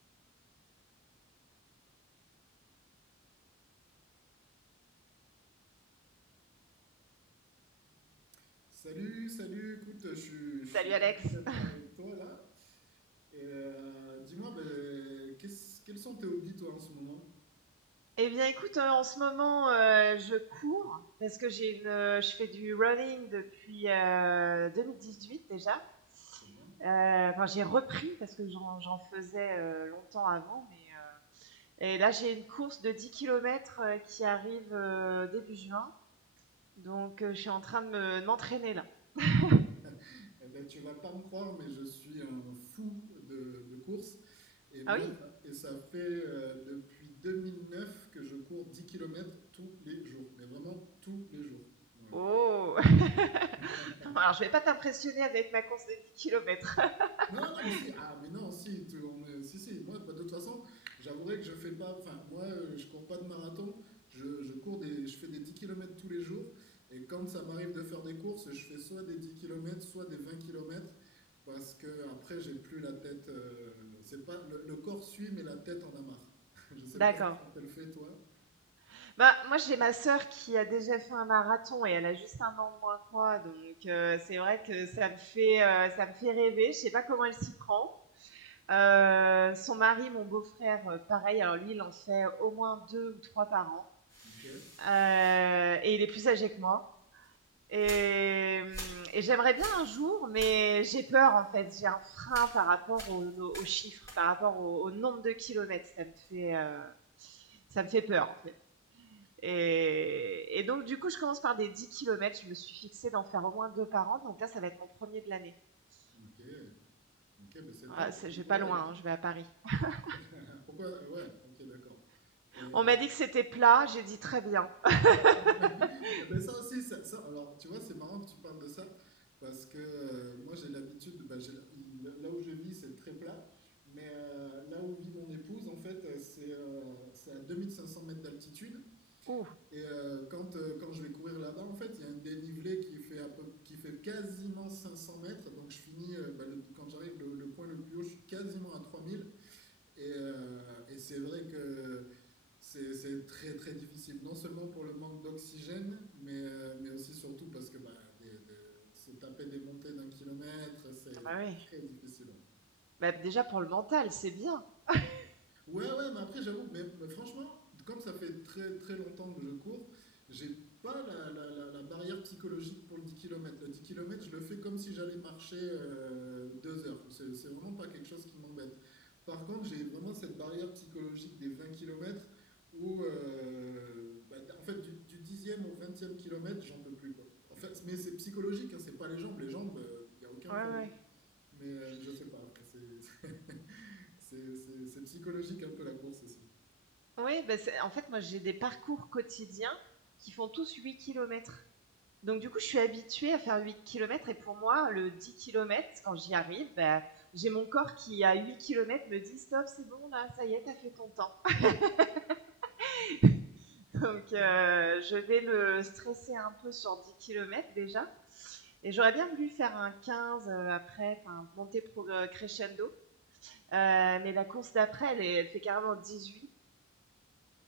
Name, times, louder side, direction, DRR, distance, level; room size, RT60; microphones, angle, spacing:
voice 1, 7.9-8.2 8.7-12.8 13.3-17.2 26.4-26.7 39.8-51.6 51.9-52.2 53.8-54.2 57.3-76.3 76.5-78.4 94.2-94.6 116.1-116.7 117.4-118.9 120.1-122.0 122.5-122.9 125.1-125.2 125.6-138.8 139.2-139.4 139.7-152.3 152.6-161.3 161.7-162.4 165.5-191.0 191.5-196.5 214.3-214.5, right 1 dB, 50° right, 7 dB, 2.0 m, -45 dB
voice 2, 10.7-11.7 18.2-25.8 26.2-26.4 26.8-35.9 36.8-38.8 39.2-39.7 44.9-45.1 52.1-57.3 57.6-57.8 77.0-77.3 78.9-87.9 88.2-93.8 94.3-94.5 94.8-96.8 97.7-106.9 107.2-108.5 109.0-109.1 109.4-114.7 115.0-115.5 117.9-120.2 122.5-125.6 126.0-126.2 139.3-139.5 161.3-161.7 163.0-164.6 164.9-165.3 190.5-190.9 197.2-199.8 200.2-201.6 202.2-207.0 207.3-213.4 213.9-222.9 223.4-226.5, right 6 dB, 75° right, 9 dB, 0.5 m, -31 dB
sound 1, 94.1-96.3 97.0-104.6 104.9-106.5, equal, 15° left, 5.2 m, -49 dB
11.5 x 8.7 x 9.0 m, 0.79 s
head